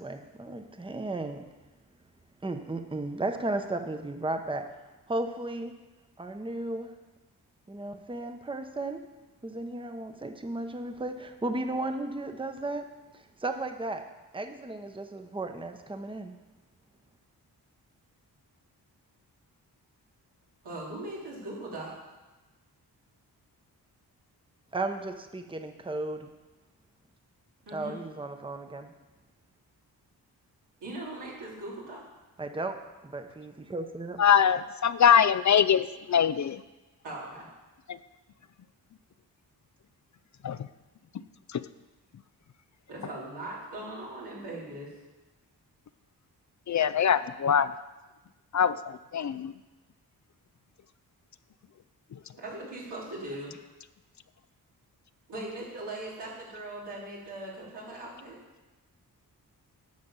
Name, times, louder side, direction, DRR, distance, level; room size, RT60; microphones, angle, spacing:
voice 1, 0.0-1.4 2.4-4.7 5.1-5.8 6.2-6.9 7.7-9.0 9.4-14.1 14.3-16.3 24.7-26.3 27.7-28.9 32.4-34.2, right 2 dB, 15° right, 7 dB, 0.9 m, -35 dB
voice 2, 20.6-21.9 27.7-28.0 30.8-32.1 37.0-37.5 42.9-44.9 52.4-53.5 55.3-58.4, right 1 dB, 90° right, -6 dB, 3.4 m, -39 dB
voice 3, 34.2-36.6 37.9-38.0 40.4-40.7 41.5-41.6 46.7-47.7 48.5-49.5, left 8 dB, 45° left, 14 dB, 0.5 m, -23 dB
10.5 x 5.2 x 7.2 m, 1.1 s
cardioid pair, 55°, 40 cm